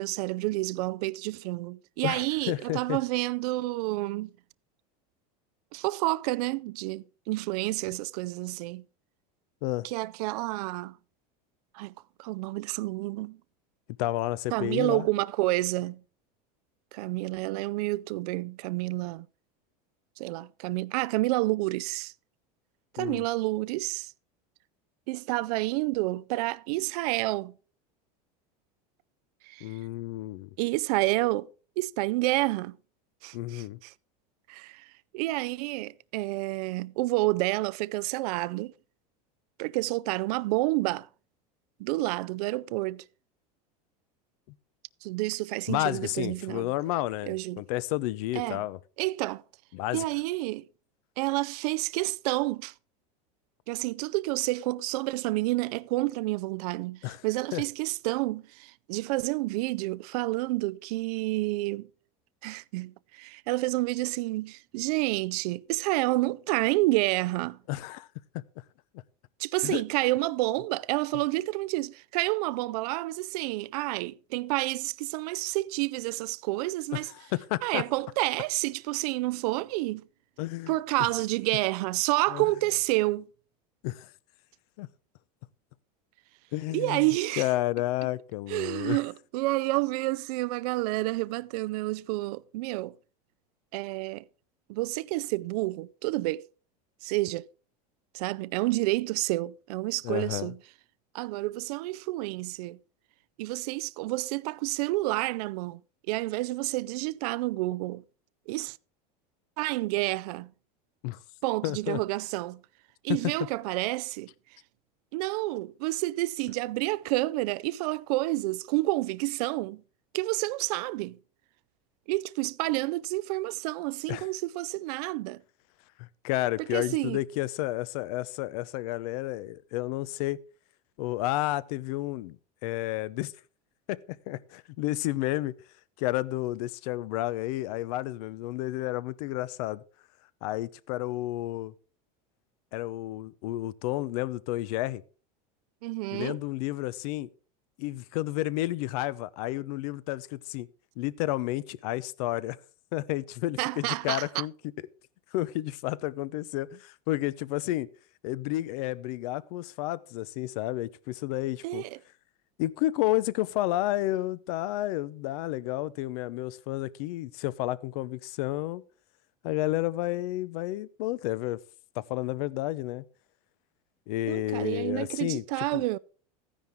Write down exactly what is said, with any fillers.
meu cérebro liso, igual um peito de frango. E aí, eu tava vendo fofoca, né? De influência, essas coisas assim. Ah, Que é aquela. Ai, qual qual é o nome dessa menina? que tava lá na C P I Camila lá. alguma coisa. Camila, ela é uma youtuber. Camila, sei lá. Camila. Ah, Camila Loures. Hum. Camila Loures estava indo para Israel. Hum. E Israel está em guerra. Uhum. E aí, é, o voo dela foi cancelado porque soltaram uma bomba do lado do aeroporto. Tudo isso faz sentido Básico, depois assim, no tipo, final, normal, eu né? juro. Acontece todo dia e É, tal. então. E Básico. aí, ela fez questão. Que, assim, tudo que eu sei co- sobre essa menina é contra a minha vontade. Mas ela fez questão de fazer um vídeo falando que. Ela fez um vídeo assim, gente, Israel não tá em guerra. Tipo assim, caiu uma bomba. Ela falou literalmente isso. Caiu uma bomba lá, mas assim, ai, tem países que são mais suscetíveis a essas coisas, mas ai, acontece. Tipo assim, não foi por causa de guerra, só aconteceu. E aí, Caraca, mano. e aí eu vi assim uma galera rebatendo ela, tipo, meu, é, você quer ser burro? Tudo bem, seja, sabe? É um direito seu, é uma escolha sua. Aham. Agora, você é um influencer e você, esco- você tá com o celular na mão e ao invés de você digitar no Google, está em guerra, ponto de interrogação, e ver o que aparece, não, você decide abrir a câmera e falar coisas com convicção que você não sabe. E, tipo, espalhando desinformação, assim, como se fosse nada. Cara, Porque, pior de tudo é assim, que essa, essa, essa, essa galera, eu não sei. o- ah, teve um é, desse, desse meme que era do desse Thiago Braga aí, aí vários memes. Um deles era muito engraçado. Aí, tipo, era o. Era o, o, o Tom, lembra do Tom e Jerry? uhum, Lendo um livro assim e ficando vermelho de raiva. Aí no livro tava escrito assim, literalmente a história. Aí, tipo, ele fica de cara com o que, com o que de fato aconteceu. Porque, tipo assim, é, bri- é brigar com os fatos, assim, sabe? É tipo isso daí, tipo. é, E qualquer coisa que eu falar, eu, tá, eu, dá, legal, tenho minha- meus fãs aqui. Se eu falar com convicção, a galera vai, vai, bom, tá, tá falando a verdade, né? não, cara, e é E assim, tipo. inacreditável.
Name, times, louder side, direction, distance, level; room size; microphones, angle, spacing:
voice 1, 0.0-4.3 5.7-8.8 9.8-11.0 11.7-11.9 12.2-13.4 14.5-16.0 16.9-19.3 20.2-22.1 22.9-24.1 25.1-27.5 29.4-29.8 30.6-31.5 31.8-32.8 33.2-33.9 34.5-38.7 39.6-41.1 41.8-43.0 45.0-46.7 47.3-47.6 48.3-48.6 49.0-49.4 49.9-50.7 51.2-52.7 53.7-61.9 62.4-67.6 69.4-77.1 77.6-80.0 80.7-83.3 86.7-87.5 88.5-93.0 93.7-94.2 94.7-96.5 97.0-97.5 98.1-100.6 101.1-102.8 103.4-105.8 106.1-108.0 108.5-108.8 109.6-110.5 111.4-112.6 113.0-114.3 115.1-119.8 120.1-121.2 122.1-125.4 126.7-127.2 145.8-146.4 153.6-154.5 161.6-162.0 174.3-176.0, right 20 dB, 70° right, 0.4 m, -29 dB
voice 2, 2.0-3.0 9.6-9.9 14.0-15.1 23.0-23.2 29.6-30.5 33.3-33.8 45.7-48.8 49.7-50.0 57.0-57.2 57.5-57.6 67.7-68.1 69.6-69.8 76.9-77.8 80.4-80.7 82.3-82.4 83.8-84.1 84.8-84.9 86.5-87.1 87.4-89.0 100.0-100.5 111.0-111.2 111.6-112.0 113.1-113.2 124.1-124.3 126.0-130.4 131.0-133.3 133.9-134.0 134.3-135.5 136.0-139.8 140.4-141.7 142.7-145.0 146.1-147.3 147.8-150.7 151.0-152.6 152.9-154.5 155.3-157.9 158.2-161.8 162.6-168.8 169.4-171.6 172.0-173.0 174.1-175.8, left 16 dB, 70° left, 0.7 m, -31 dB
14.5 x 10.0 x 3.6 m
supercardioid pair, 135°, 20 cm